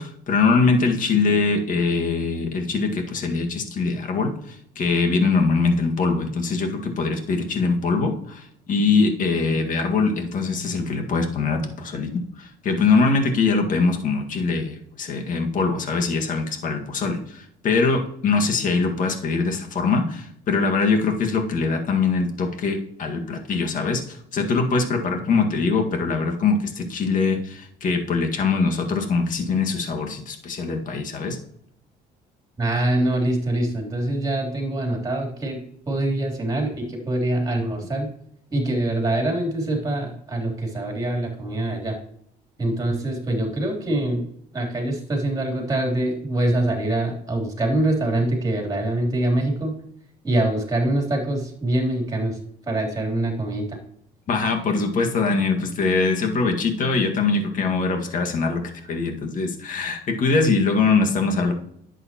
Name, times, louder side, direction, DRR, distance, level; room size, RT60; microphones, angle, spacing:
voice 1, 0.0-31.4 54.3-58.6 58.9-61.5, left 4 dB, 50° left, 3 dB, 1.9 m, -22 dB
voice 2, 32.6-38.1 38.5-42.0 42.6-44.3 44.5-49.8 50.2-52.4 52.7-53.8, right 1 dB, 20° right, 0 dB, 3.4 m, -24 dB
11.0 x 8.1 x 3.0 m, 0.72 s
cardioid pair, 110°, 17 cm